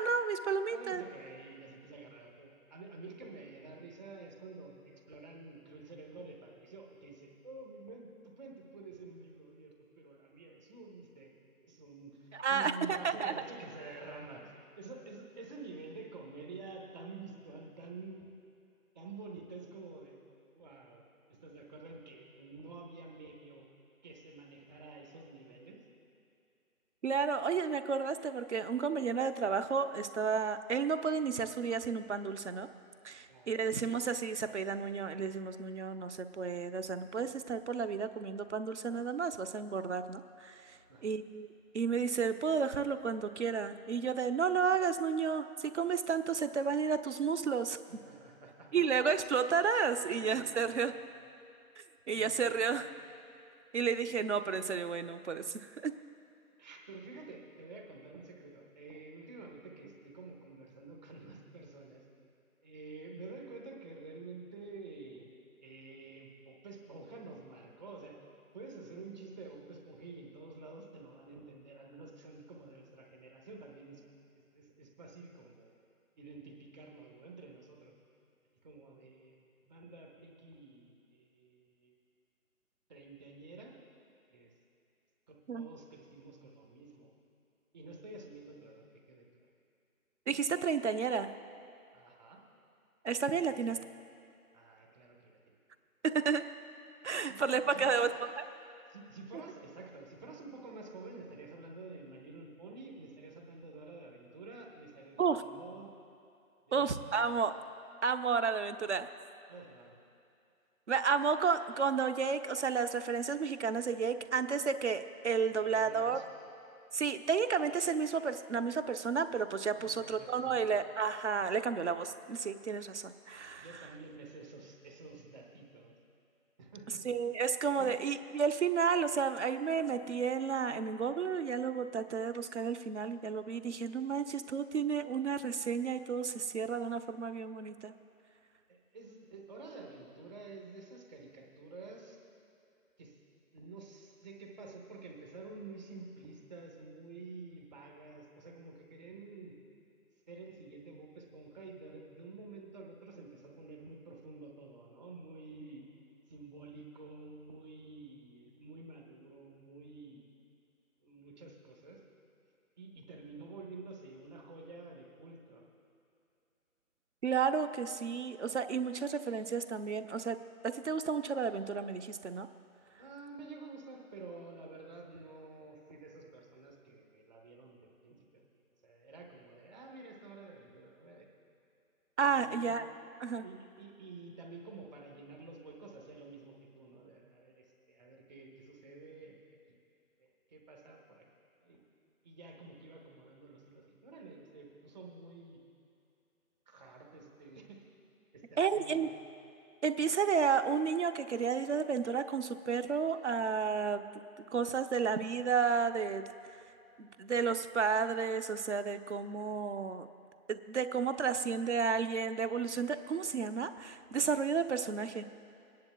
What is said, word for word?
no, mis No, es palomitas. de por ahí las empieza a agarrar. Pero a mí, a mí el que me da risa es cuando exploran, creo, el cerebro de Patricio, que dice, oh, mi mente, tu mente puede ser un libro abierto, pero la mía es un misterio. Es un, Ah, un vaso de leche que se derrama. Eso, es, ese nivel de comedia tan visual, tan, tan bonita, es como de, wow, ¿estás de acuerdo en que no había medio que se manejara a esos niveles? claro, oye, me acordaste porque un compañero de trabajo estaba, él no puede iniciar su día sin un pan dulce, ¿no? Y le decimos así, se apellida Nuño, y le decimos, Nuño, no se puede, o sea, no puedes estar por la vida comiendo pan dulce nada más, vas a engordar, ¿no? Ajá. Y, y me dice, puedo dejarlo cuando quiera. Y yo de, no lo hagas, Nuño, si comes tanto se te van a ir a tus muslos y luego explotarás. Y ya se rió, y ya se rió. Y le dije, no, pero en serio, güey, no puedes. Pero fíjate, te voy a contar un secreto. Eh, últimamente que estoy como conversando con más personas, eh, me doy cuenta que realmente eh, Bob Esponja nos marcó. O sea, puedes hacer un chiste de Bob Esponja y en todos lados te lo van a entender, al menos que sean como de nuestra generación. También es, es, es, es fácil como identificarnos, ¿no? Entre nosotros. Así como de banda friki eh, treintañera, es, co- todos crecimos con lo mismo. Y no estoy asumiendo en verdad, que quede claro. Dijiste treintañera. Ajá. Está bien, latinaste. Ah, claro que la tiene. Por la Si, época de Bob Esponja. si, si fueras, exacto, si fueras un poco más joven, me estarías hablando de My Little Pony, me estarías hablando de Hora de Aventura, me estarías Uf, hablando uf, amo, de... amo Hora de Aventura. Oh, wow. Me amo con- cuando Jake, o sea, las referencias mexicanas de Jake, antes de que el doblador, ¿Doblados? sí, técnicamente es el mismo pers- la misma persona, pero pues ya puso otro tono y le, Exactamente. ajá, le cambió la voz. Sí, tienes razón. Yo también me sé esos, esos datitos. Sí, es como de, Pero, y, y el final, o sea, ahí me metí en la, en Google, y ya luego traté de buscar el final y ya lo vi y dije, no manches, todo tiene una reseña y todo se cierra de una forma bien bonita. eh, es, eh, Hora de Aventura es de esas caricaturas que s- no sé qué pasó porque empezaron muy simplistas, muy vagas, o sea, como que querían ser el siguiente Bob Esponja y de, re- de un momento al otro se empezó a poner muy profundo todo, ¿no? Muy simbólico, muy, muy maduro, muy muchas cosas y, y terminó volviéndose una joya de culto. Claro que sí, o sea, y muchas referencias también, o sea, a ti te gusta mucho la de aventura, me dijiste, ¿no? Ah, me llegó a gustar, pero la verdad no fui de esas personas que la vieron de principio a fin. O sea, era como de, ah, mira esta Hora de Aventura, la voy a dejar. Ah, ya, Y, ajá. y, y, y también como para llenar los huecos hacía lo mismo que tú, ¿no? De, a ver, este, a ver qué, qué sucede aquí, eh, qué pasa por aquí, ¿no? Y, y ya como que iba acomodando los hilos y órale, se puso muy hard este, este Él asunto. em- empieza de a un niño que quería ir de aventura con su perro a cosas de la vida, de, de los padres, o sea, de cómo, de cómo trasciende a alguien, de evolución de, ¿cómo se llama? Desarrollo de personaje.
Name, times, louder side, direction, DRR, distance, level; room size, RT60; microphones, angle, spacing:
voice 1, 0.0-1.0 12.3-13.3 27.0-32.7 33.0-41.5 41.7-47.8 48.7-50.9 52.1-52.9 53.7-55.9 85.5-85.7 90.3-91.3 93.0-93.8 96.0-96.4 97.0-98.4 105.2-105.4 106.7-107.5 108.0-109.1 110.9-116.2 116.9-123.7 127.0-137.9 167.2-170.4 170.6-172.5 182.2-182.9 183.2-183.5 198.6-199.1 199.8-206.3 207.0-210.1 210.5-215.3, right 6 dB, 50° right, 11 dB, 0.7 m, -32 dB
voice 2, 0.7-18.3 18.9-20.2 20.5-21.0 21.3-23.6 24.0-25.8 33.3-33.5 40.9-41.1 47.9-49.0 50.1-51.3 52.1-52.8 54.2-54.3 56.6-62.0 62.6-65.3 65.6-68.2 68.5-74.0 74.3-75.8 76.2-78.0 78.6-81.9 82.9-83.7 84.3-84.5 85.3-87.1 87.7-89.3 91.9-92.4 93.7-93.9 94.5-95.6 97.0-98.1 98.9-105.9 106.7-107.4 109.5-110.1 115.4-116.2 119.8-120.6 123.6-126.0 126.6-127.0 127.8-127.9 138.7-142.2 143.0-143.2 143.5-149.5 150.3-155.8 156.3-160.3 161.0-162.0 162.8-165.6 172.9-181.3 182.3-182.8 183.4-189.4 190.2-191.2 191.6-191.8 192.2-195.6 196.7-197.8 198.3-199.1, right 3 dB, 30° right, 0 dB, 1.6 m, -50 dB
28.5 x 10.5 x 2.3 m, 2.6 s
hypercardioid pair, 165°, 44 cm